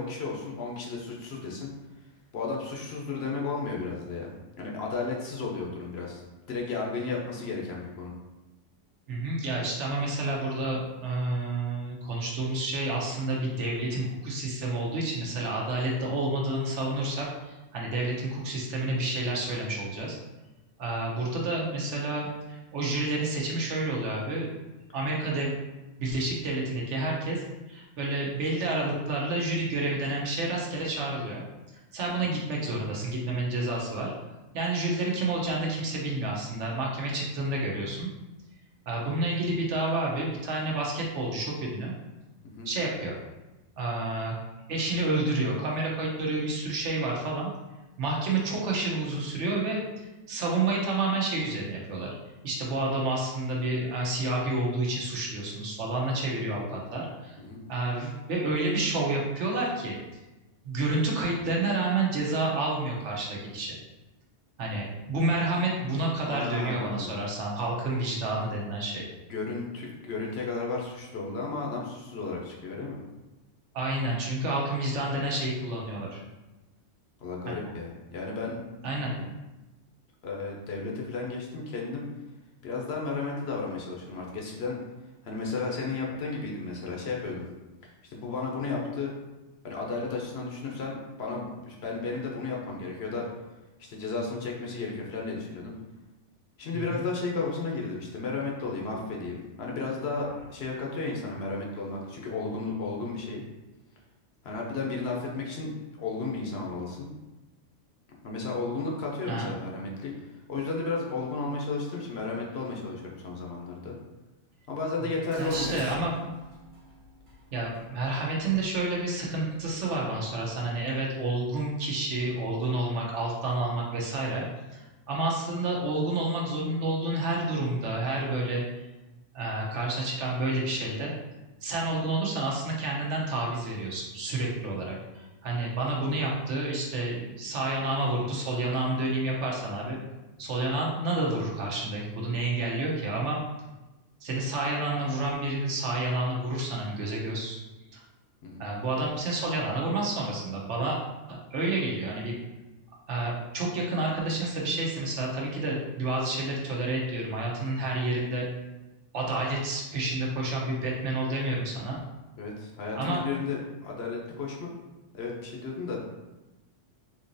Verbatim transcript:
kişi olsun, on kişi de suçsuz desin. Bu adam suçsuzdur demek olmuyor biraz da ya. Yani adaletsiz oluyor durum biraz. Direkt yargının yapması gereken bir konu. Hı hı. Ya işte ama mesela burada eee, konuştuğumuz şey aslında bir devletin hukuk sistemi olduğu için mesela adalette olmadığını savunursak hani devletin hukuk sistemine bir şeyler söylemiş olacağız. Eee, burada da mesela o jürilerin seçimi şöyle oluyor abi. Amerika Dev Birleşik Devleti'ndeki herkes böyle belli aralıklarla jüri görevi denen bir şeye rastgele çağrılıyor. Sen buna gitmek zorundasın. Gitmemenin cezası var. Yani jürilerin kim olacağını da kimse bilmiyor aslında. Mahkemeye çıktığında görüyorsun. Ee, Bununla ilgili bir dava abi. Bir tane basketbolcu çok ünlü. Hı hı. Şey yapıyor. Ee, Eşini öldürüyor. Kamera kayıtları bir sürü şey var falan. Mahkeme çok aşırı uzun sürüyor ve savunmayı tamamen şey üzerine yapıyorlar. İşte bu adam aslında bir e, siyahi olduğu için suçluyorsunuz falanla çeviriyor avukatlar. Ee, Ve öyle bir şov yapıyorlar ki görüntü kayıtlarına rağmen ceza almıyor karşıdaki kişi. Hani bu merhamet buna kadar dönüyor bana Aa, sorarsan. Halkın vicdanı denilen şey. görüntü, görüntüye kadar var suçlu oldu ama adam suçsuz olarak çıkıyor değil mi? Aynen çünkü halkın vicdanı denen şeyi kullanıyorlar. Valla Hani, garip ya. Yani ben aynen. e, devleti falan geçtim, kendim biraz daha merhametli davranmaya çalışıyorum artık. Eskiden hani mesela senin yaptığın gibiydim, mesela şey yapıyordum. İşte bu bana bunu yaptı. Hani adalet açısından düşünürsen bana ben benim de bunu yapmam gerekiyor da işte cezasını çekmesi gerekiyor falan diye düşünüyordum. Şimdi Hı biraz hı. daha şey kafasına girdim, işte merhametli olayım, affedeyim. Hani biraz daha şeye katıyor ya insana merhametli olmak. Çünkü olgunluk olgun bir şey. Hani harbiden birini affetmek için olgun bir insan olmalısın. Ha, mesela olgunluk katıyor mesela Ha. merhametlik. O yüzden de biraz olgun olmaya çalıştığım için merhametli olmaya çalışıyorum son zamanlarda. Ama bazen de yeterli Ya işte olmuyor. ama ya merhametin de şöyle bir sıkıntısı var bana sorarsan. Hani evet olgun kişi, olgun olmak, alttan almak vesaire. Ama aslında olgun olmak zorunda olduğun her durumda, her böyle e, karşına çıkan böyle bir şeyde sen olgun olursan aslında kendinden taviz veriyorsun sürekli olarak. Hani bana bunu yaptı, işte sağ yanağıma vurdu, sol yanağımı döneyim yaparsan abi, sol yanağına da vurur karşındaki. Bu da ne engelliyor ki? Ama seni sağ yanağına vuran birini sağ yanağına vurursan hani göze göz. Hı hı. e, Bu adam seni sol yanağına vurmaz sonrasında. Bana öyle geliyor. Hani bir ee, çok yakın arkadaşınsa bir şeyse mesela tabii ki de bazı şeyleri tolere ediyorum. Hayatının her yerinde adalet peşinde koşan bir Batman ol demiyorum sana. Evet, hayatın her Ama birinde adaletli koşma. Evet, bir şey diyordun da.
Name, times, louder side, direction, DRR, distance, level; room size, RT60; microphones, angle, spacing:
voice 1, 0.0-1.7 2.3-4.3 4.6-6.2 6.5-8.1 32.2-32.3 42.4-42.7 57.4-57.6 66.2-67.1 69.3-73.0 77.2-78.6 79.1-79.3 80.2-82.1 82.6-84.8 85.2-87.4 88.0-89.1 89.6-93.3 93.8-95.7 96.6-103.4 104.4-105.7 106.0-107.1 108.2-110.1 110.5-114.0 114.7-116.0 148.4-148.7 162.4-164.7 165.1-166.0, left 4 dB, 65° left, -2 dB, 0.8 m, -33 dB
voice 2, 9.1-20.2 20.8-24.5 24.9-25.6 26.0-31.4 31.9-34.1 34.5-38.1 38.9-41.9 42.6-43.2 43.8-44.3 44.7-47.5 48.0-52.1 52.4-57.4 57.7-60.0 60.6-63.7 64.6-69.1 73.7-76.2 77.5-77.6 78.8-79.1 96.7-97.0 109.3-109.5 115.4-116.2 117.5-124.4 124.7-128.6 129.3-131.1 131.6-140.0 140.4-143.4 144.2-147.6 147.9-148.0 148.6-151.0 151.3-152.4 153.1-158.5 159.1-162.0 163.0-163.2, right 2 dB, 70° right, -2 dB, 1.0 m, -29 dB
Dishes pots and pans, 115.3-119.7 120.6-121.0 121.3-122.2 122.4-122.5, equal, 45° right, 1.1 m, -45 dB
3.7 x 2.8 x 2.6 m, 1.0 s
omnidirectional pair, 1.3 m